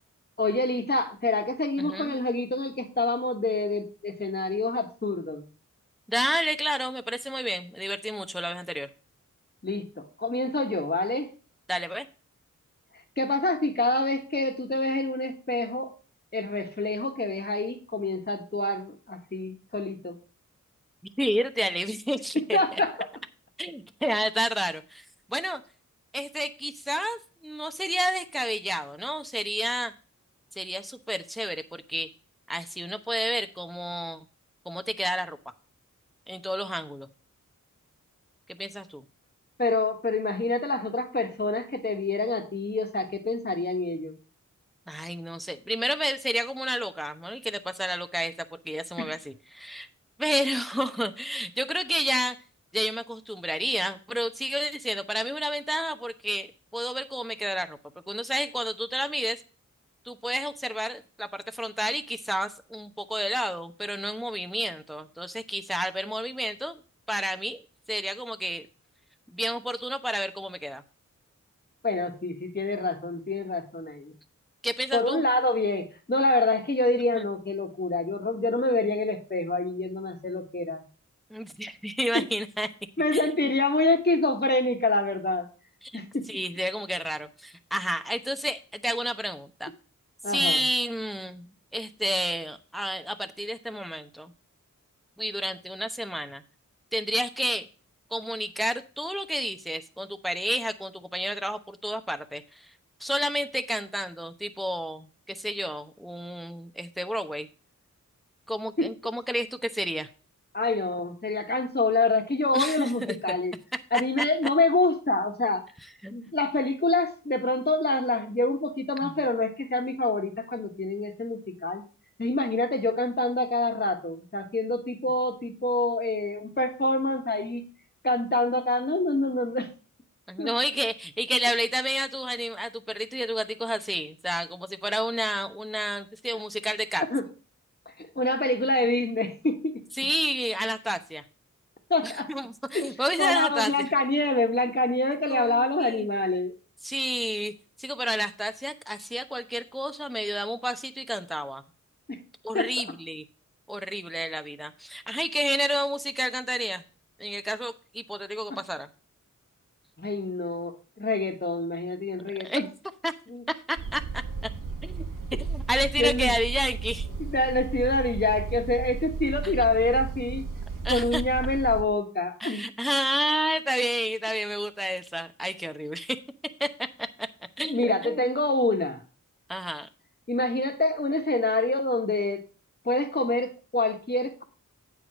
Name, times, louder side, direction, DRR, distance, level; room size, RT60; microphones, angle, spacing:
voice 1, 0.4-5.4 9.6-11.3 13.2-15.9 16.3-20.2 22.5-23.0 39.6-44.1 71.8-74.1 74.9-80.8 82.1-82.2 83.0-85.5 85.9-86.2 90.2-90.6 108.8-108.9 110.5-113.5 113.9-115.6 116.1-121.8 122.2-127.6 128.0-129.7 130.4-130.5 137.1-137.2 138.0-139.8 141.9-142.3 142.7-142.9 143.2-146.5 152.1-152.2 152.5-152.7 160.0-162.7 163.3-163.4 166.0-166.3 167.2-170.4 170.9-172.6 177.7-179.0 180.3-182.4 182.8-184.4, left 2 dB, 30° left, 5 dB, 1.6 m, -26 dB
voice 2, 1.8-2.2 6.1-8.9 11.7-12.1 21.2-22.8 23.6-25.6 26.1-29.9 30.6-32.1 32.5-34.3 34.6-35.4 36.3-37.1 38.5-39.0 44.9-49.9 50.2-52.4 52.7-57.8 58.1-59.4 60.0-66.8 67.1-67.6 67.9-68.6 69.3-70.8 74.6-75.2 77.1-77.2 81.3-82.7 83.1-83.3 85.8-86.0 86.3-89.7 90.3-94.3 95.2-96.4 96.9-97.7 98.1-102.7 103.0-107.5 108.5-110.1 112.5-113.4 116.0-116.1 119.0-119.2 130.3-137.0 140.0-141.2 142.0-143.7 145.3-146.1 146.8-147.5 147.8-151.6 152.4-153.2 153.7-156.8 157.2-158.9 162.4-162.6 163.0-163.1 163.5-164.5 164.8-165.1 165.4-167.1 170.8-171.2 172.4-176.2 176.6-176.7 177.0-177.3 177.6-178.3 179.5-179.9, equal, ahead, 9 dB, 0.9 m, -30 dB
sound 1, 163.8-171.8, right 4 dB, 85° right, 1.3 m, -34 dB
8.8 x 4.8 x 6.3 m, 0.36 s
wide cardioid pair, 60°, 31 cm